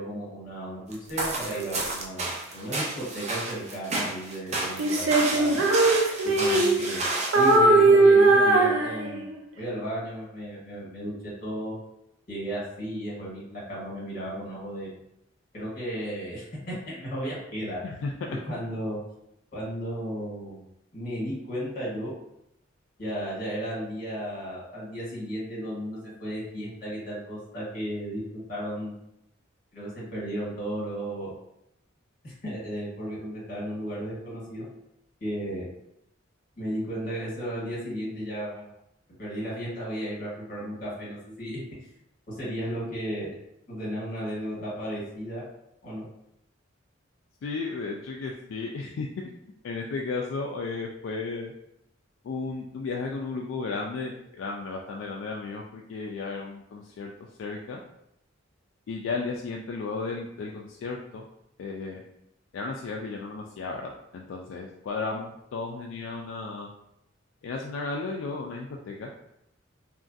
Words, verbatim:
como una pulsera para ir a una discoteca cercana y de fui al baño, me, me, me duché todo, llegué así y después vi la cama me miraba con ojo de creo que me voy a quedar. Y cuando, cuando me di cuenta yo, ya, ya era al día, al día siguiente, todo el mundo se fue de fiesta, que tal cosa, que disfrutaron, creo que se perdieron todo lo, eh, porque estaba en un lugar desconocido, que me di cuenta que eso al día siguiente ya me perdí la fiesta, voy a ir a preparar un café, no sé si o sería lo que tú tenés una anécdota parecida o no. Sí, de hecho que sí. En este caso eh, fue un, un viaje con un grupo grande, grande, bastante grande de amigos porque ya había un concierto cerca. Y ya al día siguiente, luego del, del concierto, eh, era una ciudad que yo no conocía, ¿verdad? Entonces cuadramos todos en ir a una, ir a cenar algo y luego a una discoteca.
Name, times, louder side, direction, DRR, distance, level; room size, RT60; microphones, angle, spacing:
voice 1, 0.0-5.7 6.4-9.3 9.6-11.7 12.3-14.9 15.5-17.8 18.3-19.0 19.5-20.7 20.9-22.1 23.0-28.9 29.7-31.4 32.2-34.7 35.2-35.6 36.6-38.7 39.2-41.6 42.3-43.3 43.7-45.4 45.8-46.1, equal, 45° left, -6 dB, 1.3 m, -34 dB
sound 1, 0.9-7.6, right 2 dB, 35° right, 0.5 m, -31 dB
Female singing, 4.8-7.0 7.3-9.4, right 3 dB, 85° right, 0.5 m, -19 dB
voice 2, 47.4-49.1 49.6-51.5 52.2-57.1 57.4-57.8 58.9-61.2 61.6-62.0 62.5-66.7 67.4-69.1, left 4 dB, 75° left, 0 dB, 0.3 m, -34 dB
2.9 x 2.4 x 2.5 m, 0.80 s
head